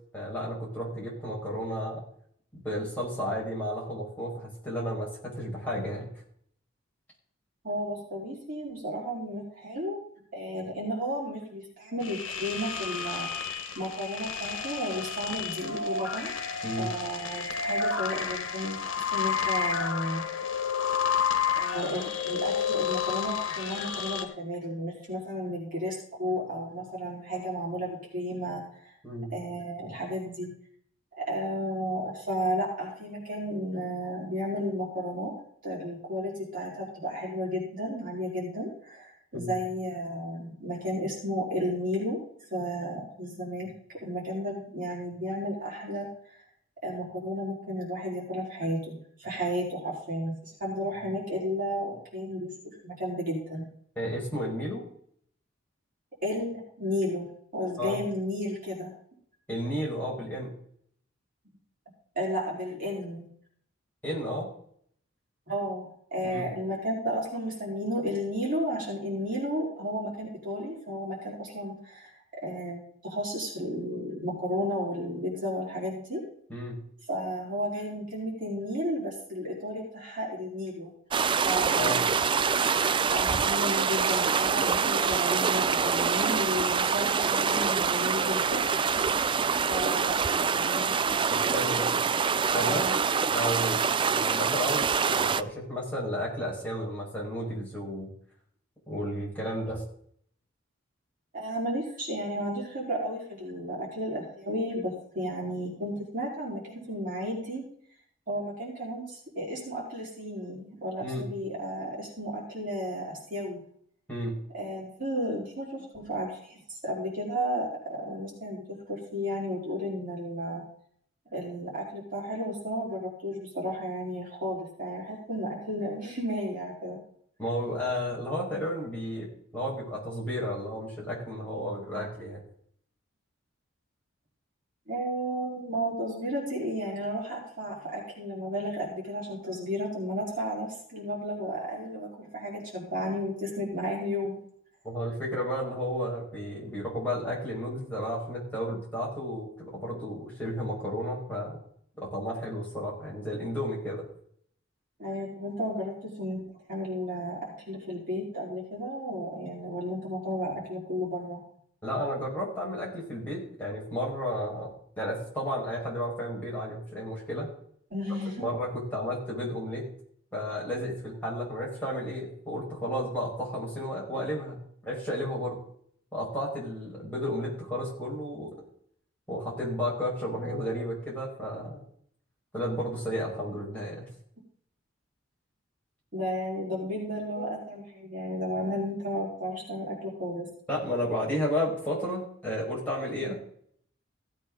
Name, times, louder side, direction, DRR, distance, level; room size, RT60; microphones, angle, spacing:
voice 1, 0.1-2.0 2.5-6.1 16.6-16.9 29.0-29.3 39.3-39.5 54.0-54.8 57.8-58.0 59.5-60.6 64.0-64.5 66.2-66.5 76.5-76.8 81.8-82.0 91.3-91.9 92.5-93.1 93.3-93.9 94.1-98.1 98.9-99.8 111.0-111.3 114.1-114.4 127.4-129.3 129.5-132.4 144.8-151.6 152.0-154.1 161.8-164.7 165.0-167.5 168.4-169.9 170.3-175.6 176.1-178.5 179.3-181.8 182.5-184.1 187.4-187.5 190.7-193.3, equal, 10° left, -5 dB, 5.4 m, -32 dB
voice 2, 7.6-10.0 10.3-16.3 16.8-20.2 21.5-28.9 29.3-30.5 31.1-35.3 35.6-42.2 42.5-46.4 46.8-53.7 56.2-58.9 62.1-63.2 65.5-65.9 66.1-72.1 72.4-76.2 77.1-80.9 81.4-82.1 83.1-88.6 89.7-91.0 92.6-93.0 101.3-107.6 108.3-113.6 114.5-120.6 121.3-127.0 134.9-144.4 155.0-161.4 167.9-168.4 186.1-190.5 193.2-193.3, equal, 45° right, -4 dB, 4.6 m, -33 dB
sound 1, 12.0-24.2, left 6 dB, 80° left, 1.5 m, -31 dB
sound 2, 81.1-95.4, right 6 dB, 25° right, 0.3 m, -25 dB
16.5 x 8.6 x 4.0 m, 0.63 s
head